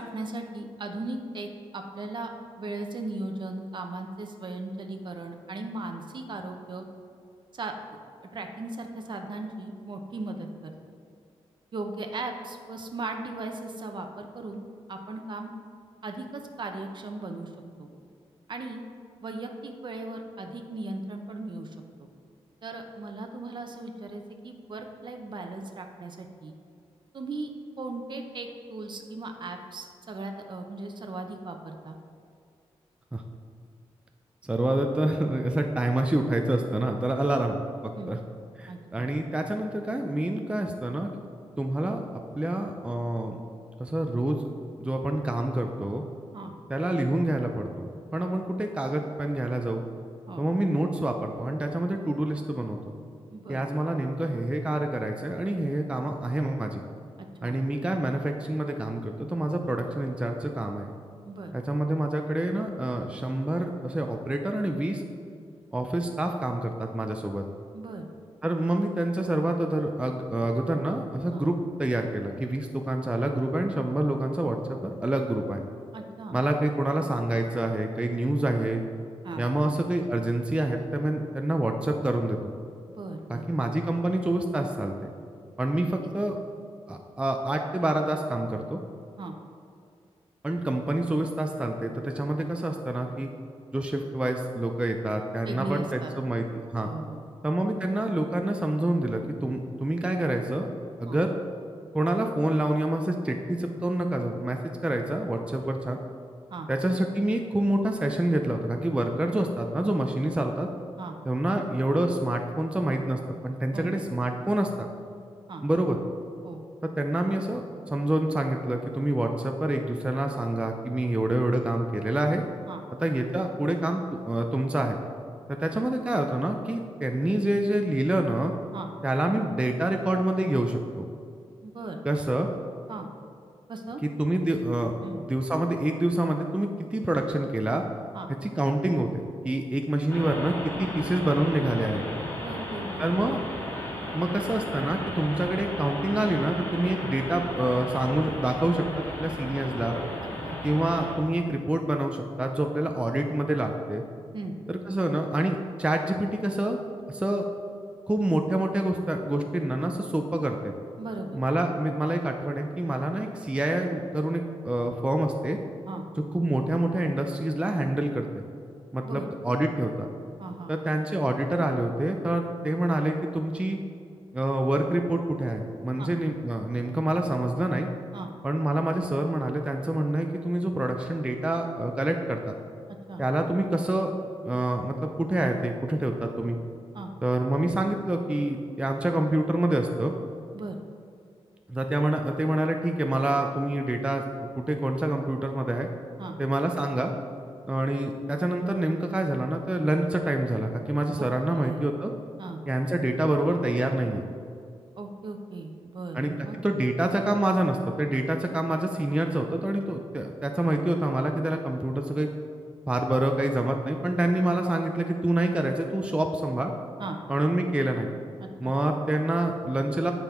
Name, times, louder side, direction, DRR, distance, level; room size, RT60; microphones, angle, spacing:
voice 1, 0.0-2.3 2.6-6.9 7.5-7.7 8.3-10.7 11.7-14.6 14.9-15.5 16.0-17.5 17.8-17.9 18.5-18.8 19.2-21.7 22.6-26.5 27.1-27.5 27.8-32.0 37.9-38.1 38.7-39.1 46.3-46.5 50.3-50.5 53.3-53.6 57.2-57.6 61.2-61.5 67.7-68.1 71.3-71.5 75.9-76.4 79.2-79.4 83.0-83.5 85.7-86.1 89.2-89.3 93.7-93.8 95.4-96.1 96.8-97.2 101.1-101.2 106.5-106.7 111.0-111.1 113.7-114.0 115.5-115.6 116.4-116.6 122.7-122.8 125.7-125.8 128.7-128.9 131.6-132.0 132.9-133.1 133.7-134.0 135.0-135.2 138.1-138.3 142.4-143.1 150.2-150.6 154.3-154.5 161.0-161.4 165.9-166.0 169.0-169.3 170.4-170.7 176.0-176.1 178.1-178.3 183.1-183.2 186.9-187.1 190.5-190.8 196.2-196.4 197.9-198.0 201.5-201.8 202.4-202.6 205.0-206.6 217.0-217.2 218.4-218.7, right 2 dB, 50° right, 5 dB, 0.7 m, -37 dB
voice 2, 34.4-37.6 38.1-38.2 38.6-41.1 41.6-42.0 42.3-43.4 43.8-44.4 44.8-46.0 46.7-49.8 50.4-52.9 53.5-56.8 57.4-60.9 61.5-65.0 65.7-67.4 68.4-71.5 71.8-75.6 76.3-78.8 79.4-82.4 83.3-85.1 85.6-86.4 86.9-88.8 90.4-93.3 93.7-96.5 96.7-96.9 97.4-100.7 101.0-101.3 101.9-106.0 106.7-110.7 111.2-114.9 115.6-116.0 116.8-122.4 123.0-124.0 124.3-125.0 125.5-128.5 129.0-131.0 132.0-132.5 134.0-137.8 138.4-142.1 143.0-143.4 144.1-150.0 150.6-154.0 154.7-156.8 157.1-157.4 158.1-160.7 161.3-165.6 166.3-168.3 168.9-170.1 170.7-173.8 174.3-177.9 178.4-182.6 183.2-184.1 184.4-186.6 187.2-190.1 191.7-194.2 194.6-195.9 196.4-197.1 197.7-202.1 202.7-204.2 206.1-206.3 206.6-212.3 212.9-216.7 217.3-218.1 218.6-220.1, right 1 dB, 10° right, 3 dB, 0.5 m, -27 dB
sound 1, 140.1-151.2, left 1 dB, 20° left, 1.6 m, -35 dB
8.1 x 5.3 x 4.4 m, 2.3 s
wide cardioid pair, 105°, 10 cm